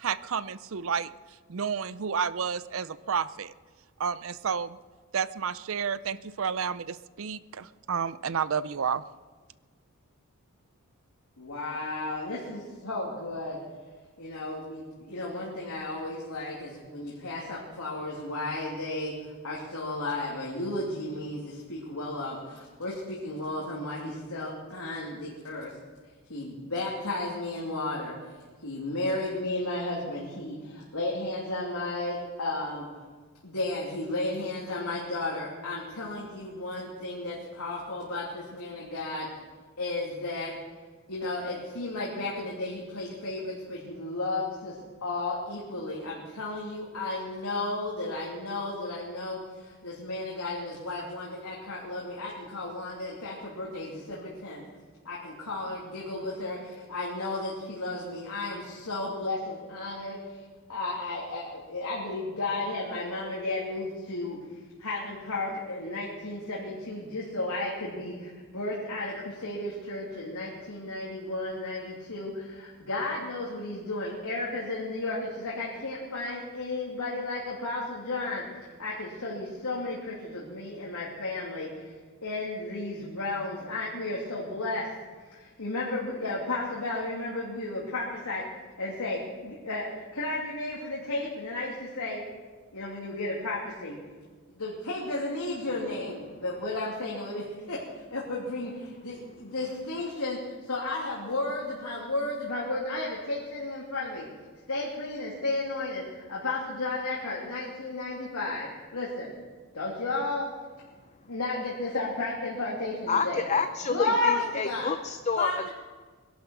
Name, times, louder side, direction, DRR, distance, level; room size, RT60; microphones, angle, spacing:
voice 1, 0.0-1.1 1.5-3.5 4.0-4.8 5.1-9.0, right 6 dB, 60° right, 16 dB, 0.5 m, -30 dB
voice 2, 11.4-13.6 14.2-25.7 26.3-28.1 28.6-32.8 33.4-39.3 39.8-40.5 41.1-54.6 55.0-60.2 60.7-64.4 64.8-81.9 82.2-84.9 85.3-88.4 88.8-92.2 92.7-94.0 94.5-104.3 104.7-109.3 109.7-110.4 111.3-113.4 113.9-114.9 115.4-115.6, left 2 dB, 90° left, -5 dB, 2.9 m, -33 dB
voice 3, 113.1-115.7, left 5 dB, 30° left, 9 dB, 0.5 m, -28 dB
21.5 x 11.5 x 5.9 m, 1.4 s
head